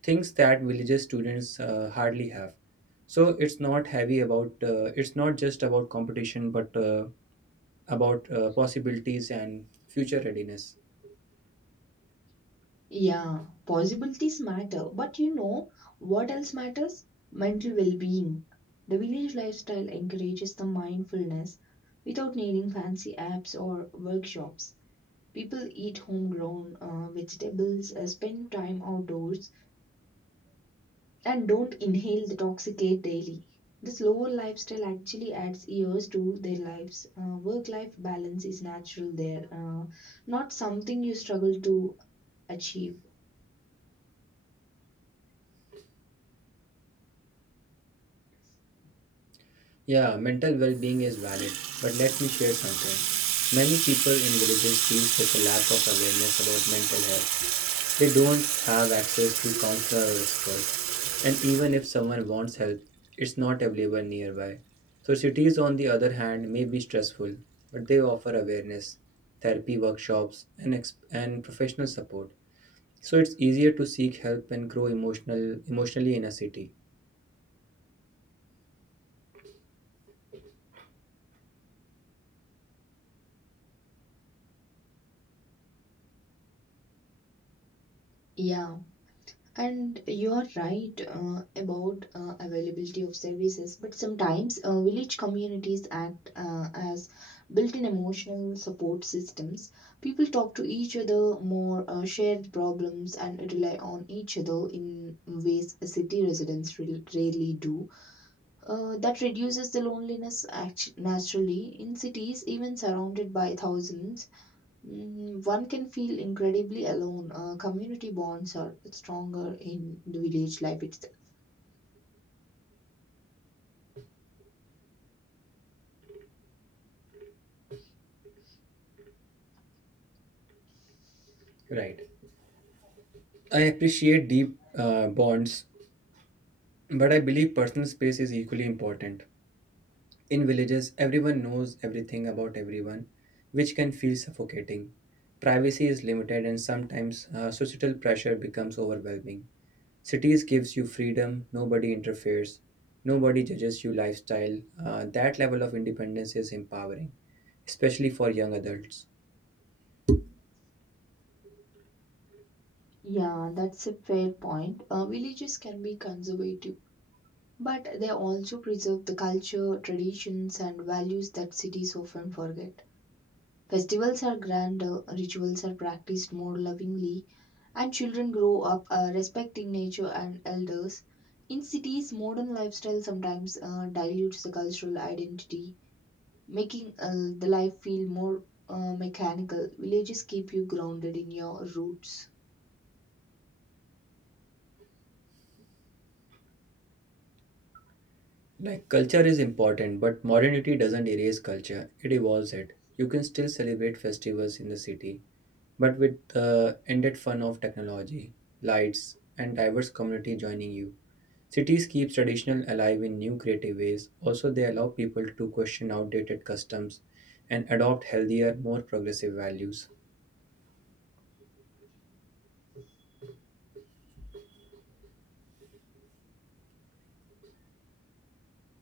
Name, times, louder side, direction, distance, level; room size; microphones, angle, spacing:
voice 1, 0.0-2.5 3.1-7.1 7.9-9.6 10.0-10.7 49.9-53.0 53.5-57.2 58.0-60.7 61.2-62.8 63.2-64.6 65.1-67.4 67.7-68.9 69.4-72.3 73.0-76.7 126.1-126.2 127.2-127.3 127.7-127.8 131.7-132.1 133.5-135.6 136.9-139.2 140.3-143.0 143.5-144.9 145.4-149.4 150.1-152.6 153.0-157.1 157.8-159.0 160.1-160.2 198.6-202.7 203.0-205.2 205.8-208.3 208.6-210.9 211.5-217.0 217.5-219.8, right 3 dB, 40° right, 0.6 m, -27 dB
voice 2, 12.9-17.0 17.3-18.4 18.9-21.5 22.1-24.7 25.3-29.5 31.2-33.4 33.8-41.9 42.5-43.0 88.4-88.8 89.5-108.3 108.7-114.5 114.8-120.9 163.0-166.7 167.6-172.7 173.7-177.2 177.7-181.0 181.5-185.7 186.5-188.4 188.7-192.2, right 1 dB, 10° left, 1.0 m, -31 dB
Water tap faucet / Sink (filling or washing), 50.8-62.2, right 13 dB, 85° right, 0.4 m, -28 dB
2.6 x 2.4 x 2.4 m
head